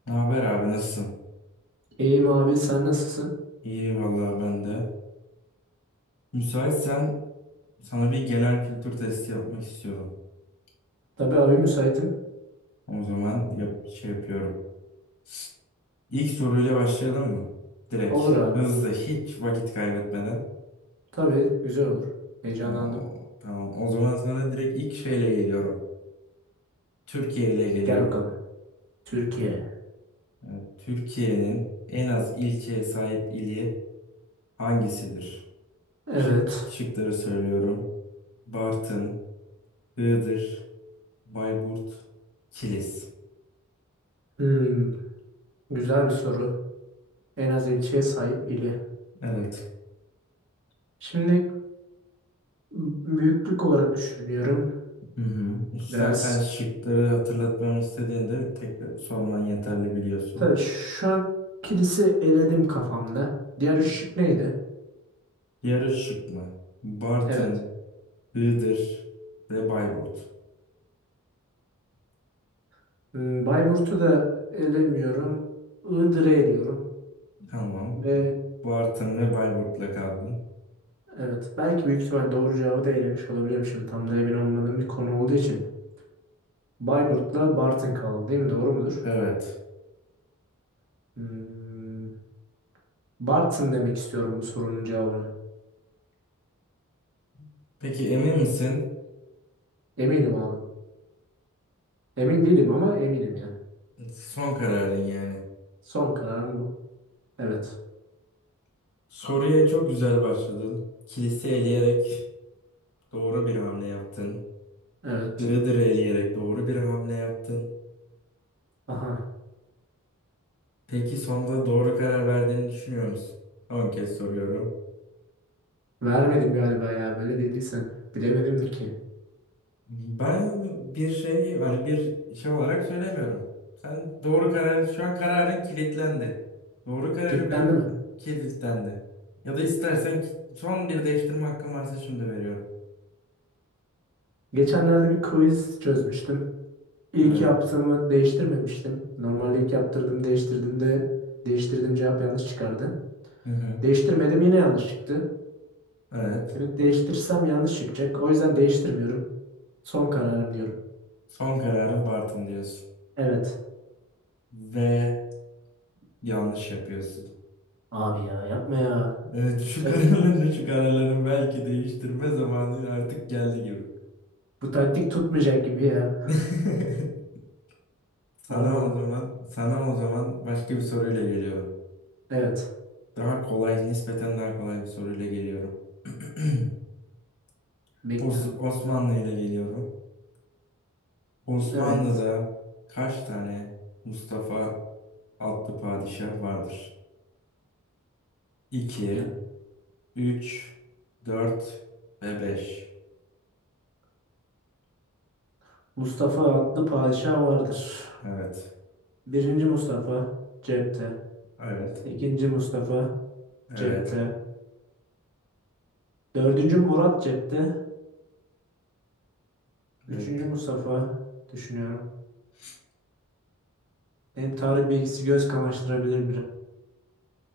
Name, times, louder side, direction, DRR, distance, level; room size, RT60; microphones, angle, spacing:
voice 1, 0.1-1.1 3.6-4.9 6.3-7.2 7.9-10.1 12.9-14.5 15.3-15.5 16.1-17.5 17.9-18.1 18.5-20.4 22.6-23.0 23.4-25.8 27.1-28.1 30.4-33.7 34.6-35.4 36.2-36.4 36.7-37.8 38.5-39.1 40.0-40.6 41.3-41.8 42.5-43.0 49.2-49.6 55.2-60.4 65.6-66.5 66.8-67.6 68.3-69.0 69.5-70.1 77.4-78.2 78.6-80.4 89.0-89.5 97.8-98.8 104.0-105.4 109.1-112.2 113.1-114.4 115.4-117.7 120.9-123.3 123.7-124.7 129.9-133.4 133.8-136.3 136.9-137.7 138.2-139.0 139.4-140.3 140.6-142.6 147.2-147.4 149.4-149.6 153.4-153.8 156.1-156.5 161.4-162.8 164.5-165.2 166.2-167.2 169.2-173.8 176.2-177.1 178.5-181.7 183.2-185.7 186.0-186.7 188.2-189.9 191.5-192.5 192.9-193.7 194.0-194.7 195.4-196.9 198.7-199.2 200.1-200.7 201.2-201.7 202.2-202.8 208.2-208.7 211.6-211.9 213.7-214.0 220.1-220.3 222.6-222.7, left 1 dB, 80° left, -2 dB, 1.5 m, -27 dB
voice 2, 2.0-3.3 11.2-12.1 18.1-18.6 21.2-22.0 22.4-23.0 27.9-28.3 29.1-29.6 36.1-36.6 44.4-44.9 45.7-46.5 47.4-48.8 51.0-51.4 52.7-54.7 55.9-56.4 60.4-61.2 61.6-63.3 63.6-64.5 67.2-67.5 73.1-74.2 74.5-75.4 75.8-76.8 78.0-78.3 81.1-85.6 86.8-89.0 91.2-92.1 93.2-95.2 100.0-100.6 102.2-103.5 105.9-106.6 107.4-107.7 115.0-115.3 118.9-119.2 126.0-127.8 128.1-128.9 137.3-137.8 144.5-146.4 147.1-151.0 151.4-152.9 153.8-155.2 156.5-159.2 159.9-160.7 163.2-163.5 167.9-169.1 169.8-169.9 174.6-176.3 178.5-179.0 182.3-182.7 188.0-188.5 191.7-192.0 199.1-199.2 206.0-208.2 209.3-210.3 210.6-211.1 212.0-213.1 213.8-214.3 216.3-217.7 220.1-221.1 221.5-222.0 224.4-226.4, equal, 60° right, -3 dB, 1.3 m, -24 dB
6.5 x 2.2 x 2.8 m, 1.0 s
head